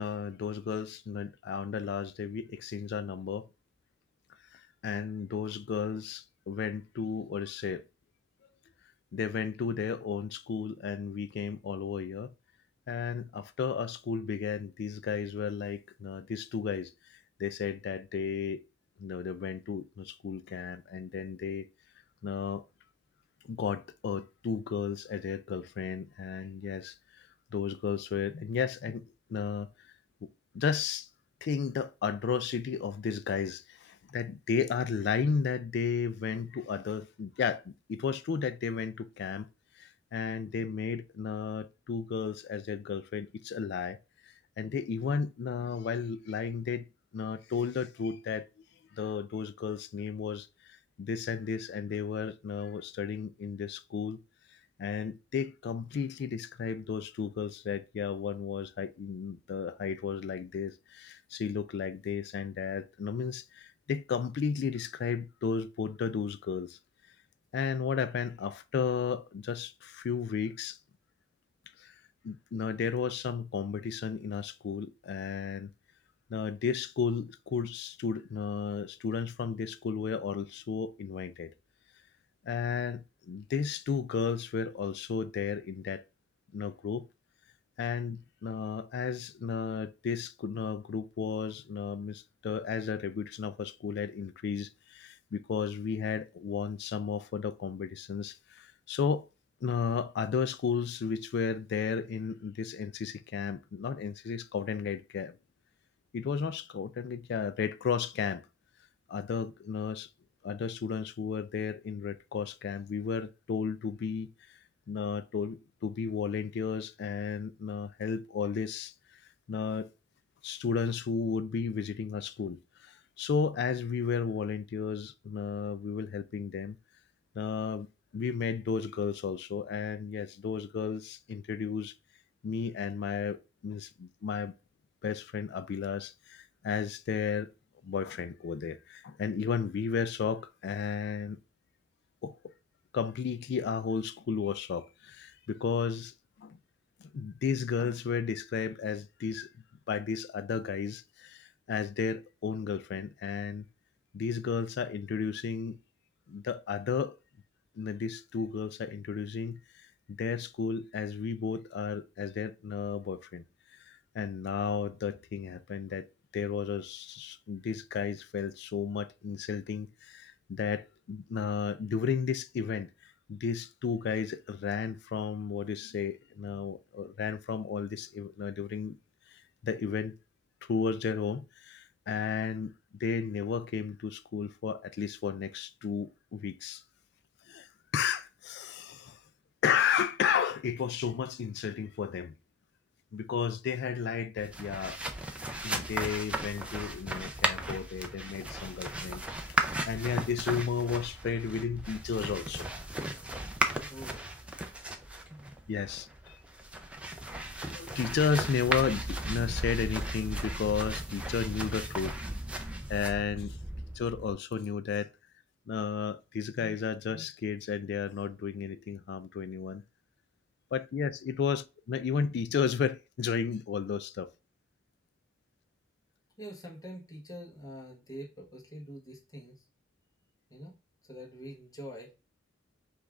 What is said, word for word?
Uh, those girls, when- on the last day, we exchanged our number, and those girls went to, what to say, they went to their own school, and we came all over here. And after our school began, these guys were like, uh, these two guys, they said that they, you know, they went to, you know, school camp, and then they, you know, got uh, two girls as their girlfriend. And yes, those girls were, and yes, and uh, just think the atrocity of these guys, that they are lying that they went to other, yeah, it was true that they went to camp, and they made uh, two girls as their girlfriend. It's a lie. And they even, uh, while lying, they uh, told the truth that the those girls name was this and this, and they were uh, studying in this school. And they completely described those two girls, that yeah, one was height, the height was like this, she looked like this and that, no, means they completely described those, both the those girls. And what happened after just few weeks, now there was some competition in our school. And now this school school stud, uh, students from this school were also invited. And these two girls were also there in that, you know, group. And uh, as uh, this uh, group was, uh, Mr. as the reputation of our school had increased, because we had won some of the competitions. So uh, other schools which were there in this N C C camp, not N C C, Scout and Guide camp. It was not Scout and Guide, yeah, Red Cross camp. Other uh, other students who were there in Red Cross camp, we were told to be uh, told to be volunteers and uh, help all these uh, students who would be visiting our school. So as we were volunteers, uh, we were helping them. Uh, we met those girls also, and yes, those girls introduced me and my means my best friend Abilas as their boyfriend over there. And even we were shocked, and completely our whole school was shocked, because these girls were described as these by these other guys as their own girlfriend. And these girls are introducing the other these two girls are introducing their school as we both are as their uh, boyfriend. And now the thing happened that there was a s- these guys felt so much insulting, that uh, during this event, these two guys ran from, what you say now, ran from all this ev- uh, during the event towards their home. And they never came to school for at least for next two weeks. It was so much insulting for them, because they had lied that yeah, they went to, you know, camp over there, they made some girlfriend. And yeah, this rumor was spread within teachers also. Yes, teachers never, you know, said anything, because teacher knew the truth. And teacher also knew that uh, these guys are just kids and they are not doing anything harm to anyone. But yes, it was, even teachers were enjoying all those stuff. You know, sometimes teachers uh, they purposely do these things, you know, so that we enjoy.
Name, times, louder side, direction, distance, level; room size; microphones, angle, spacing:
voice 1, 0.0-3.5 4.5-7.8 9.1-12.3 12.9-16.9 17.4-18.6 19.0-21.7 22.2-22.6 23.5-26.9 27.5-29.0 29.3-29.7 30.5-31.1 31.4-37.6 37.9-39.5 39.8-44.0 44.6-46.9 47.1-48.5 49.0-50.5 51.0-54.2 54.8-66.8 67.5-70.8 71.8-71.9 72.2-75.7 76.3-81.5 82.4-86.0 86.5-87.1 87.8-99.3 99.6-105.4 106.1-108.4 109.1-110.1 110.4-114.3 114.9-118.9 119.5-119.9 120.4-126.8 127.4-127.9 128.1-131.9 132.4-134.5 135.0-137.5 137.8-141.4 142.2-142.4 142.9-146.1 146.4-146.6 147.1-149.5 149.9-153.7 154.1-155.8 156.3-157.2 157.8-159.6 160.1-163.4 163.9-166.1 166.3-172.9 173.3-179.0 179.6-180.1 180.7-182.7 183.0-186.8 187.5-189.2 189.6-192.3 193.1-195.0 195.6-199.2 199.9-202.7 205.7-206.4 207.7-212.2 212.9-213.6 214.0-215.1 215.7-219.8 220.7-224.3, left 6 dB, 60° left, 0.3 m, -33 dB
sound 1, 194.4-214.3, right 1 dB, 5° right, 0.5 m, -36 dB
voice 2, 203.7-204.2 226.4-229.6 230.5-230.7 231.1-232.1, equal, 20° left, 1.0 m, -45 dB
5.2 x 2.4 x 3.5 m
head